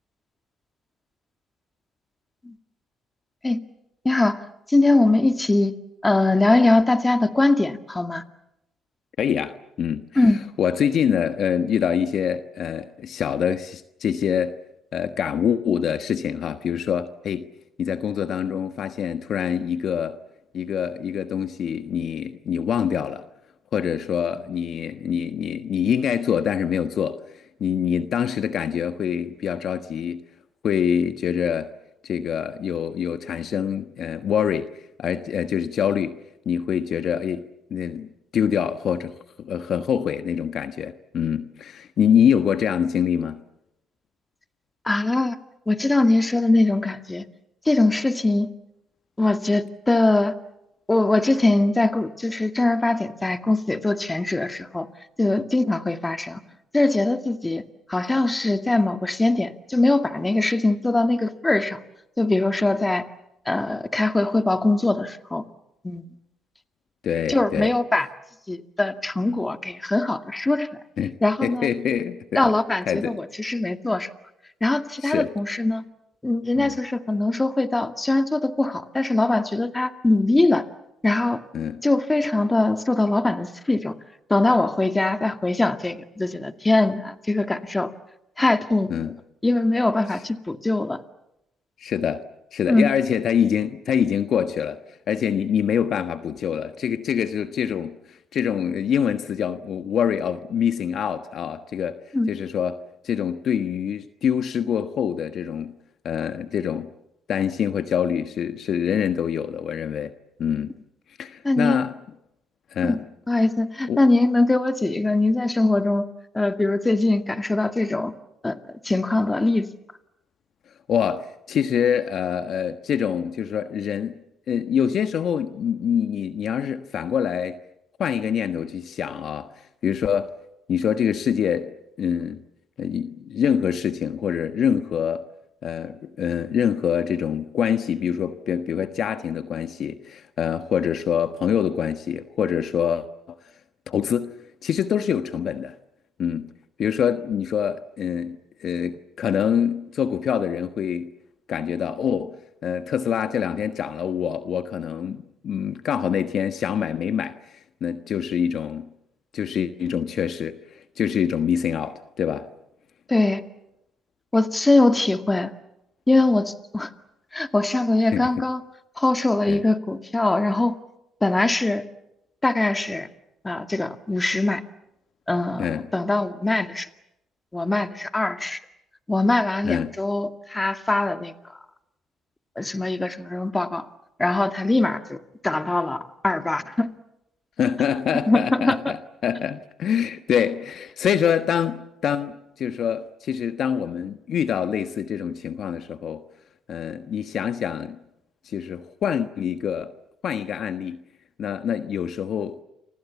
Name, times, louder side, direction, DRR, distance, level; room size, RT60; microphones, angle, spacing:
voice 1, 4.0-5.7 6.0-8.2 10.2-10.4 44.9-45.4 45.7-47.3 47.7-48.5 49.2-50.3 50.9-54.9 55.2-56.4 56.7-57.6 57.9-61.8 62.2-63.1 63.5-65.4 65.8-66.1 67.3-68.1 68.5-70.7 71.2-71.7 72.3-74.1 74.6-75.8 76.2-80.7 81.0-81.4 81.8-84.0 84.3-87.9 88.4-88.9 89.4-91.0 92.7-92.9 102.1-102.3 111.4-111.8 112.8-113.0 113.3-116.1 116.3-118.1 118.4-118.6 118.8-119.7 163.1-163.4 164.3-165.5 166.1-166.9 167.3-168.6 169.0-170.8 171.2-171.8 172.4-173.1 173.4-174.6 175.3-176.9 177.5-178.6 179.1-181.3 182.6-183.8 184.2-186.9 188.3-188.8, left 2 dB, 20° left, 8 dB, 2.1 m, -22 dB
voice 2, 9.2-10.1 10.6-14.5 14.9-17.4 17.8-20.2 20.5-23.2 23.7-30.2 30.6-31.7 32.0-36.2 36.4-37.4 37.7-43.4 67.0-67.7 71.0-71.1 71.4-72.5 72.9-73.2 75.0-75.3 76.6-76.8 81.5-81.8 88.9-89.1 91.8-92.2 92.5-94.8 95.1-102.0 102.3-102.8 103.0-105.7 106.0-106.9 107.3-110.1 110.4-110.7 111.2-112.0 112.7-113.0 113.9-114.0 120.9-124.2 124.5-127.6 128.0-129.5 129.8-130.3 130.7-131.7 132.0-132.4 132.8-135.2 135.6-143.4 143.9-144.3 144.6-145.8 146.2-146.5 146.8-151.1 151.5-158.9 159.3-162.5 168.1-168.5 169.5-169.6 175.6-175.9 179.6-179.9 187.6-196.2 196.7-198.0 198.4-199.9 200.2-201.0 201.4-202.6, left 8 dB, 60° left, 10 dB, 1.3 m, -25 dB
30.0 x 24.5 x 7.2 m, 0.88 s
hypercardioid pair, 55°, 0 cm